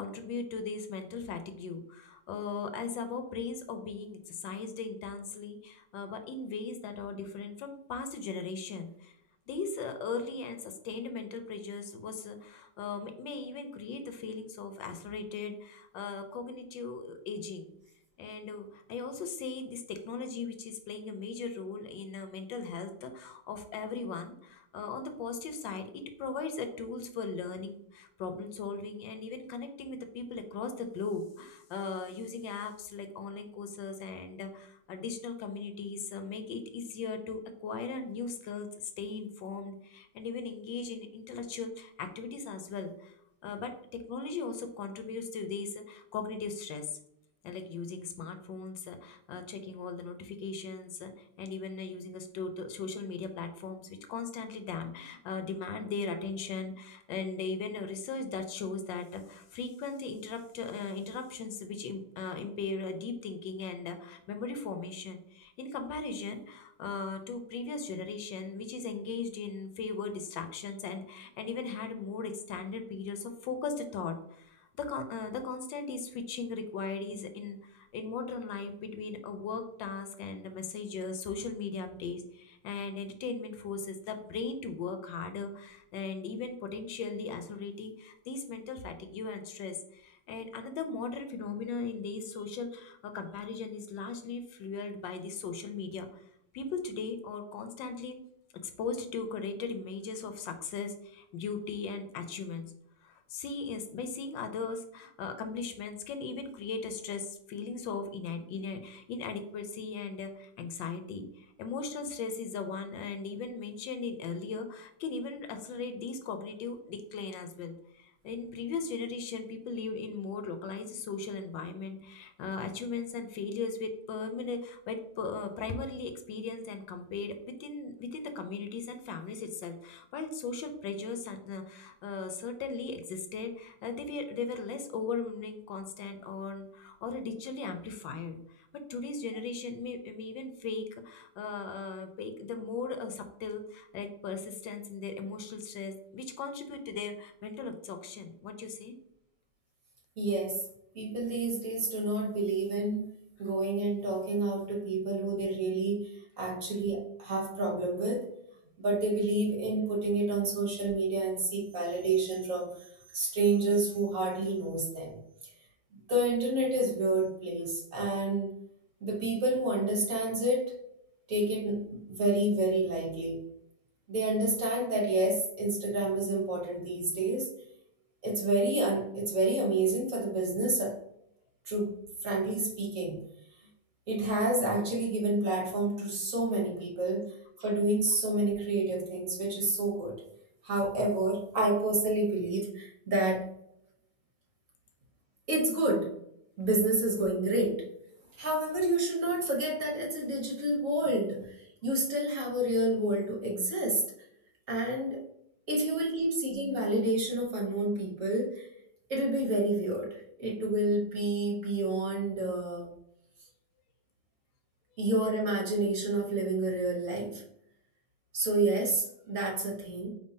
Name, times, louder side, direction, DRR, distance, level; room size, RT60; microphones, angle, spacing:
voice 1, 0.0-9.1 9.5-17.7 18.2-38.7 39.0-43.2 43.4-46.9 47.4-96.2 96.5-98.2 98.5-102.7 103.0-149.0, left 4 dB, 80° left, 7 dB, 1.3 m, -38 dB
voice 2, 150.2-150.6 150.9-153.1 153.4-156.1 156.4-158.3 158.8-162.8 163.1-165.2 166.1-168.5 169.0-170.7 171.3-173.4 174.1-177.5 178.2-180.9 181.7-183.2 184.1-187.3 187.6-190.2 190.6-193.5 195.5-196.1 196.6-197.8 198.4-204.0 204.7-205.2 205.7-208.7 209.1-212.9 215.0-217.4 218.3-220.1, right 2 dB, 50° right, -1 dB, 1.3 m, -29 dB
5.3 x 3.3 x 2.7 m, 0.74 s
omnidirectional pair, 2.1 m